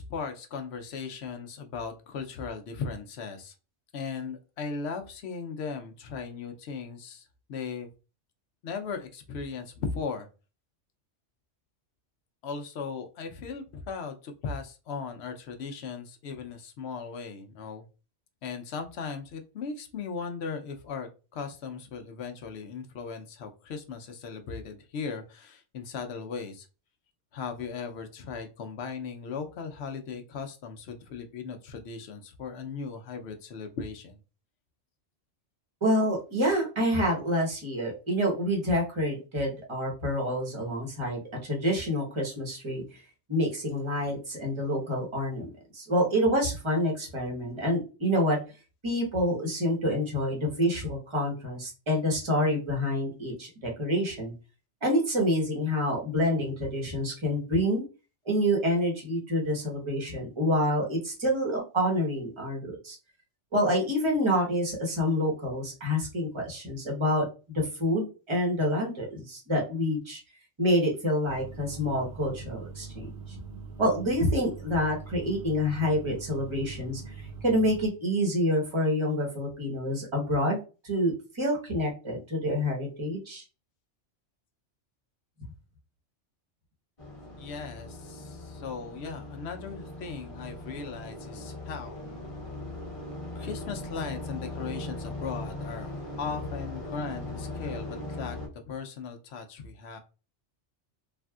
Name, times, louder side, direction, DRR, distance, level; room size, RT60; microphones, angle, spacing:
voice 1, 0.0-3.5 3.9-7.9 8.6-10.3 12.4-17.8 18.4-26.7 27.3-34.2 87.4-92.1 93.3-100.0, left 5 dB, 70° left, 5 dB, 0.8 m, -37 dB
voice 2, 35.8-43.0 43.3-48.4 48.8-54.3 54.8-57.8 58.2-63.0 63.5-70.2 70.6-73.3 73.8-77.1 77.4-80.6 80.8-83.4, equal, 25° right, -1 dB, 1.0 m, -27 dB
sound 1, 71.2-77.9, right 5 dB, 70° right, 1.1 m, -43 dB
sound 2, 87.0-98.5, left 2 dB, 35° left, 0.7 m, -39 dB
3.4 x 2.5 x 2.3 m, 0.32 s
omnidirectional pair, 1.2 m